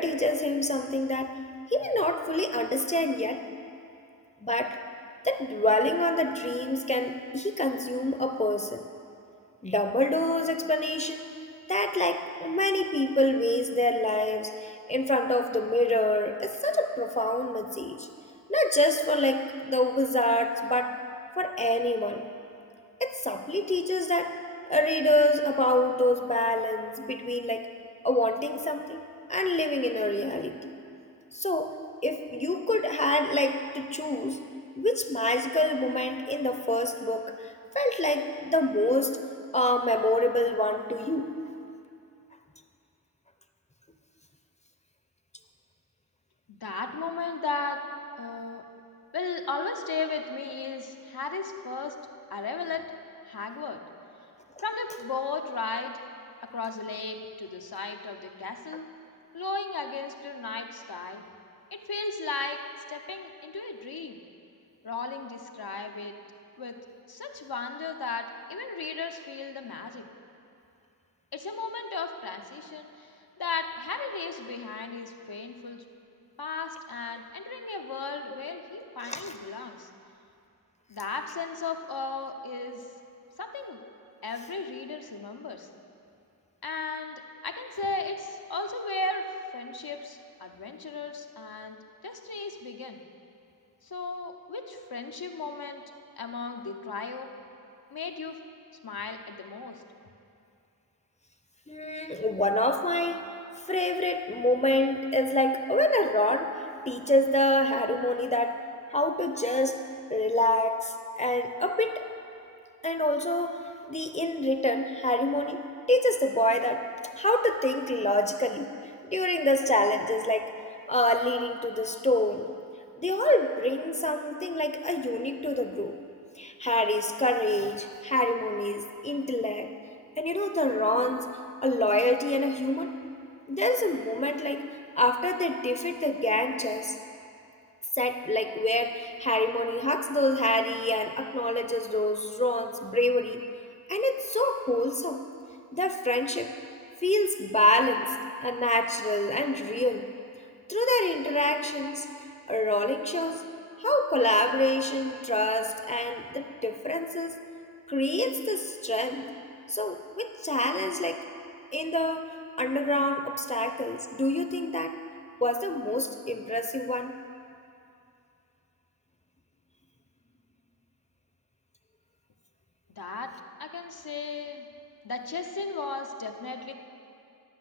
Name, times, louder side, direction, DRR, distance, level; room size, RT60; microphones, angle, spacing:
voice 1, 0.0-1.3 1.7-3.4 4.4-4.8 5.2-8.8 9.6-11.3 11.7-18.1 18.5-20.9 21.4-22.3 23.0-24.4 24.7-27.7 28.0-29.0 29.3-30.7 31.3-31.7 32.0-34.4 34.8-39.1 39.5-41.3 79.0-79.3 101.7-103.2 103.7-106.5 106.9-108.5 108.9-109.8 110.1-112.0 112.8-113.6 113.9-115.6 115.9-116.8 117.2-118.7 119.0-120.5 120.9-122.5 123.0-125.9 126.4-129.7 130.2-131.3 131.6-132.9 133.5-134.6 135.0-136.9 138.0-143.4 143.9-145.2 145.7-146.5 147.0-148.1 148.4-150.1 150.7-152.1 152.5-153.4 153.8-157.4 157.9-159.3 159.7-161.2 161.7-162.3 162.6-165.0 165.4-167.1, left 1 dB, 20° left, 7 dB, 0.6 m, -26 dB
voice 2, 46.5-47.8 48.1-48.6 49.1-52.0 52.3-52.9 53.2-53.8 54.6-56.0 56.5-58.9 59.3-61.2 61.7-62.6 62.9-64.2 64.8-66.1 66.6-66.8 67.1-70.0 71.3-73.1 73.4-75.8 76.4-79.9 80.9-82.8 83.4-83.8 84.2-85.7 86.6-93.0 93.8-95.8 96.2-97.3 97.9-98.4 98.8-99.8 172.9-173.3 173.6-174.7 175.0-176.7, left 4 dB, 80° left, 5 dB, 0.8 m, -35 dB
11.5 x 5.8 x 7.7 m, 2.6 s
wide cardioid pair, 50°, 36 cm